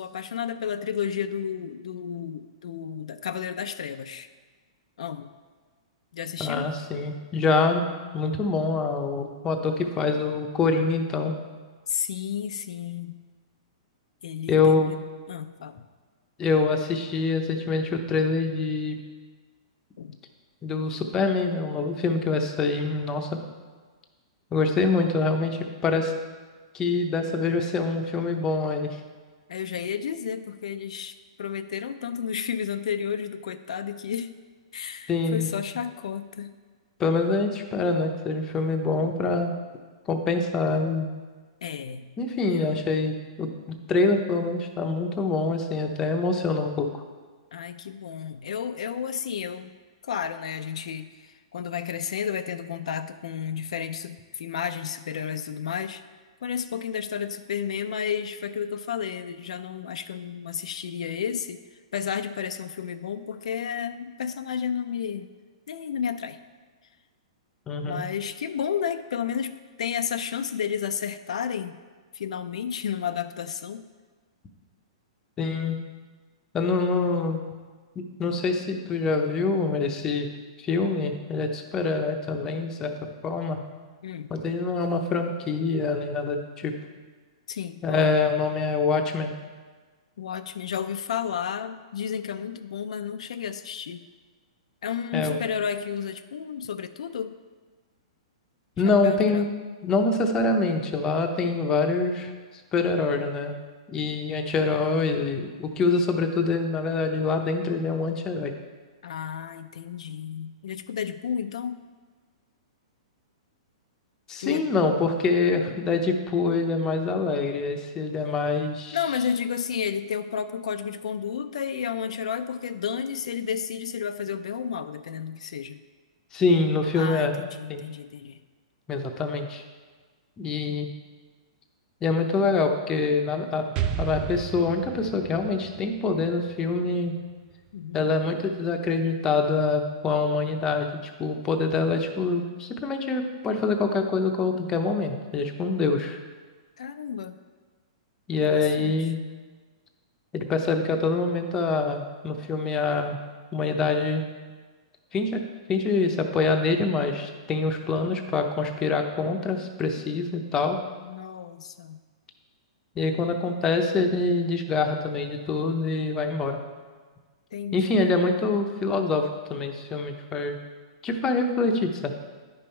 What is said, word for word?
apaixonada pela trilogia do, do, do da Cavaleiro das Trevas. Amo. Já assistiu? Ah, sim. Já, muito bom. ah, O, o ator que faz o Coringa, então. Sim, sim. Ele interpreta. Eu, Ah, fala. eu assisti recentemente o trailer de, do Superman, né, um novo filme que vai sair. Nossa, eu gostei muito. Realmente parece que dessa vez vai ser um filme bom aí. Aí eu já ia dizer, porque eles prometeram tanto nos filmes anteriores do coitado que foi só Sim, chacota. pelo menos a gente espera, né, que seja um filme bom pra compensar. É, Enfim, é. achei o o trailer pelo menos tá muito bom, assim, até emociona um pouco. Ai, que bom. Eu, eu, assim, eu, claro, né? A gente, quando vai crescendo, vai tendo contato com diferentes su- imagens de super-heróis e tudo mais. Conheço um pouquinho da história de Superman, mas foi aquilo que eu falei. Já não, acho que eu não assistiria esse, apesar de parecer um filme bom, porque o personagem não me, nem, não me atrai. Uhum. Mas que bom, né? Que pelo menos tem essa chance deles acertarem finalmente numa adaptação. Sim. Eu não, não, não sei se tu já viu esse filme, ele é de super-herói também, de certa forma, Hum, mas ele não é uma franquia nem nada do tipo. sim, qual? É, o nome é Watchmen. Watchmen, já ouvi falar, dizem que é muito bom, mas não cheguei a assistir. É um É, super-herói que usa, tipo, um sobretudo? não Chapéu branco. tem, não necessariamente, lá tem vários super-heróis, né? E anti-heróis, e o que usa sobretudo, ele, na verdade, lá dentro ele é um anti-herói. Ah, entendi. Ele é tipo Deadpool, então? Ele Sim, é... não, porque Deadpool ele é mais alegre, esse ele é Não, mais. mas eu digo assim, ele tem o próprio código de conduta e é um anti-herói porque dane-se ele decide se ele vai fazer o bem ou o mal, dependendo do que seja. Sim, no filme Ah, entendi, é, sim, entendi, entendi. exatamente. E, e é muito legal, porque na- a, a pessoa, a única pessoa que realmente tem poder no filme, ela é muito desacreditada com a humanidade. Tipo, o poder dela é, tipo, simplesmente pode fazer qualquer coisa a qualquer momento. Ele é tipo um deus. Caramba, E interessante. aí ele percebe que a todo momento a- no filme a humanidade finge, finge se apoiar nele, mas tem os planos para conspirar contra, se precisa e tal. Nossa. E aí quando acontece, ele desgarra também de tudo e vai embora. Enfim, ele é Entendi. muito filosófico também, esse filme. Te faz, te faz refletir, sabe?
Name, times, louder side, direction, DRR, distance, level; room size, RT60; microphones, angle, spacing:
voice 1, 0.0-4.3 5.0-5.3 6.1-6.7 11.9-13.2 14.2-15.8 20.0-20.2 29.5-34.3 34.7-36.5 41.6-42.1 42.5-42.9 47.5-49.7 50.0-56.0 56.4-61.6 61.9-65.3 65.7-66.4 67.8-71.8 72.1-73.9 84.0-84.3 87.5-88.2 90.2-94.1 94.8-97.4 98.8-99.4 109.0-111.8 114.4-114.7 118.9-125.8 127.0-128.4 137.7-138.2 146.8-147.4 148.4-149.1 161.0-162.0 167.5-168.3, left 8 dB, 80° left, 9 dB, 0.4 m, -32 dB
voice 2, 6.4-7.9 8.1-11.3 14.5-14.9 16.4-19.0 20.6-23.3 24.5-26.1 26.7-29.0 35.1-35.5 37.0-39.5 40.1-41.1 42.2-43.5 43.9-47.0 67.7-68.0 75.4-75.8 76.5-77.4 78.0-80.3 80.6-82.9 83.2-83.6 84.3-86.7 87.8-89.3 95.1-95.4 98.8-99.5 99.8-102.3 102.7-103.6 103.9-108.5 114.3-119.0 126.3-127.3 127.7-127.8 128.9-129.6 130.4-130.9 132.0-133.7 134.0-137.2 137.9-146.2 148.3-149.2 150.3-153.2 153.5-154.2 155.1-155.4 155.7-160.8 163.0-166.6 167.7-170.6 171.0-172.2, left 3 dB, 15° left, 4 dB, 0.7 m, -25 dB
Explosion, 133.8-137.5, right 9 dB, 25° right, 0.4 m, -33 dB
10.5 x 5.5 x 4.4 m, 1.4 s
hypercardioid pair, 155°, 3 cm